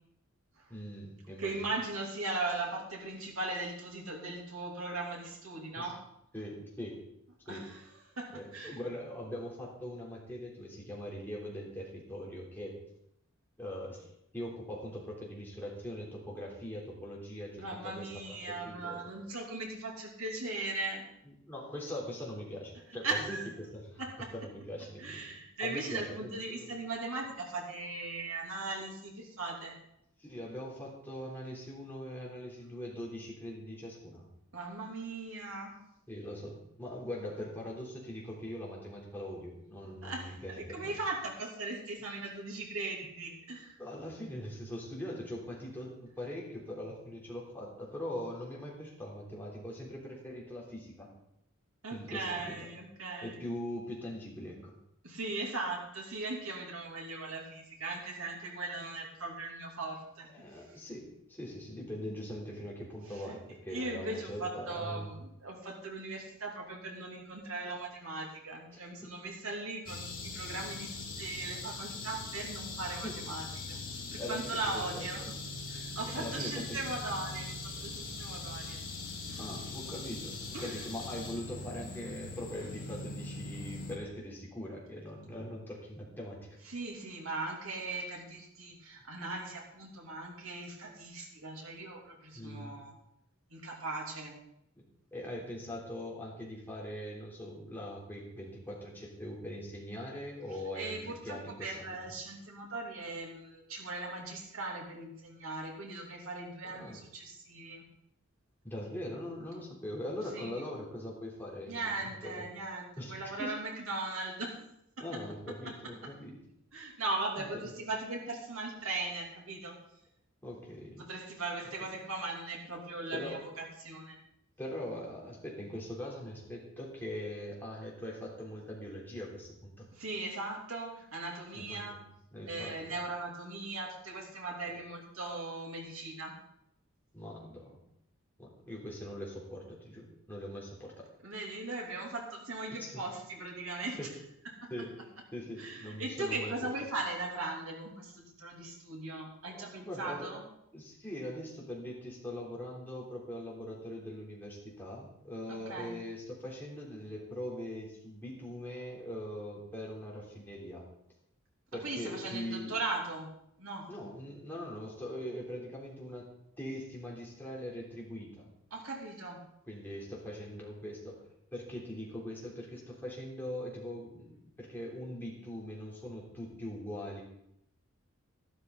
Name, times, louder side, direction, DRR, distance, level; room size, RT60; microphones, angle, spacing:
voice 1, 0.7-1.6 5.8-5.9 6.3-7.0 7.5-7.6 8.3-12.7 13.6-14.1 14.3-19.0 21.2-25.3 25.6-26.7 30.2-34.3 36.1-40.9 42.2-42.3 43.0-43.1 43.8-51.1 51.9-52.7 53.2-54.7 60.3-65.1 69.0-69.3 73.0-73.2 74.2-75.3 76.0-77.0 79.4-86.6 92.3-92.9 94.8-94.9 95.1-102.0 106.7-107.0 108.6-112.4 113.0-113.5 115.0-116.4 117.4-117.7 120.4-121.1 123.1-123.6 124.6-129.9 131.5-132.0 132.3-132.8 137.1-137.8 138.4-141.1 142.7-143.0 144.0-144.1 144.7-144.9 145.3-146.7 149.5-150.3 150.7-160.9 161.7-162.7 163.9-166.3 166.6-168.5 169.7-171.2 171.5-177.2, left 1 dB, 10° left, -4 dB, 3.5 m, -42 dB
voice 2, 1.4-6.0 7.5-7.9 8.2-8.8 17.6-21.0 23.0-23.4 24.0-24.3 25.0-29.8 34.5-35.8 40.0-43.8 51.8-53.4 55.0-60.8 63.3-63.4 63.7-73.8 74.1-75.2 75.7-78.8 79.3-79.4 80.5-80.9 86.6-92.9 93.5-94.4 100.7-107.9 110.3-110.5 111.7-114.5 115.1-115.2 115.6-115.7 116.7-119.7 121.0-124.2 129.9-132.0 132.5-136.3 141.2-144.0 144.6-144.7 145.6-150.4 155.5-156.0 161.8-163.3 163.6-163.9 168.7-169.4, right 2 dB, 80° right, 0 dB, 2.9 m, -39 dB
sound 1, 69.9-84.0, left 3 dB, 40° left, 2.8 m, -41 dB
12.5 x 12.0 x 4.0 m, 0.78 s
head